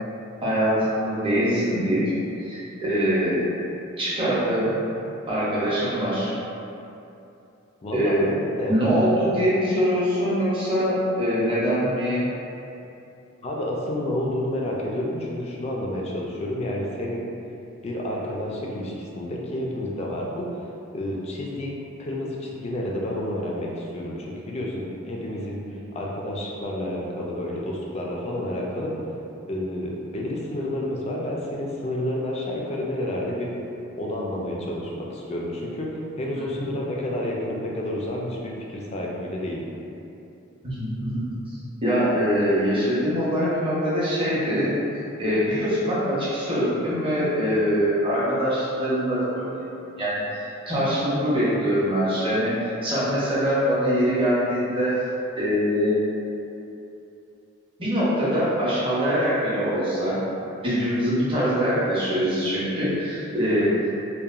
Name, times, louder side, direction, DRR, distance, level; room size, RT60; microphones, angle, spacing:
voice 1, 0.4-2.1 2.4-3.4 4.0-4.7 5.3-6.3 7.9-8.2 8.7-12.3 36.6-36.7 40.6-41.3 41.8-44.7 45.2-49.7 50.0-50.2 50.7-52.5 52.8-54.9 55.4-56.0 57.8-60.2 60.6-63.7, equal, 25° right, -10 dB, 0.7 m, -23 dB
voice 2, 7.8-8.7 13.4-17.3 17.8-20.5 20.9-28.9 29.5-33.5 34.0-39.6, left 1 dB, 30° left, -2 dB, 0.3 m, -30 dB
2.8 x 2.2 x 2.3 m, 2.8 s
head